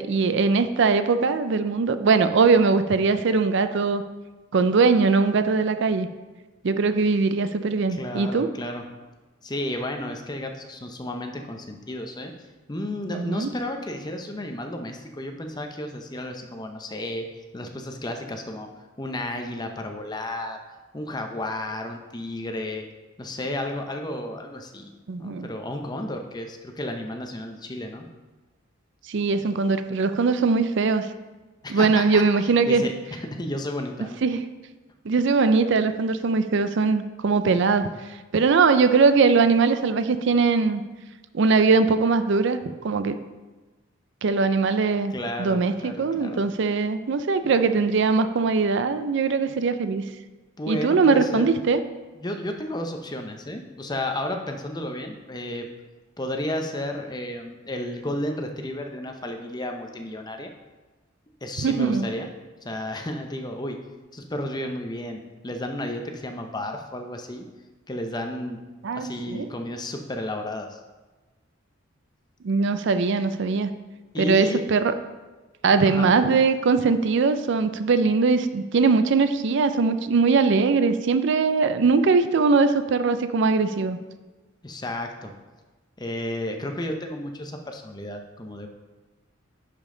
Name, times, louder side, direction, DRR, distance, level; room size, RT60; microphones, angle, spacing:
voice 1, 0.0-4.0 4.5-6.1 6.6-8.5 13.1-13.5 25.1-25.5 29.1-31.1 31.7-32.8 34.2-34.4 35.1-37.9 38.3-40.8 41.3-43.2 44.2-45.1 45.4-50.0 50.7-51.8 61.6-62.1 68.8-69.5 72.4-73.7 74.2-74.9 75.6-84.0, right 4 dB, 60° right, 11 dB, 0.4 m, -21 dB
voice 2, 7.9-8.8 9.4-12.3 12.7-17.3 17.5-18.7 19.0-20.6 20.9-22.8 23.2-24.9 25.2-28.0 31.6-34.2 45.1-46.4 47.4-47.5 50.6-51.4 52.2-55.7 56.2-60.5 61.4-62.3 62.6-63.8 64.1-67.5 67.9-68.6 68.9-70.8 74.1-74.6 75.8-76.1 84.6-85.3 86.0-88.7, left 1 dB, 20° left, 4 dB, 0.7 m, -32 dB
10.5 x 5.2 x 3.8 m, 1.2 s
head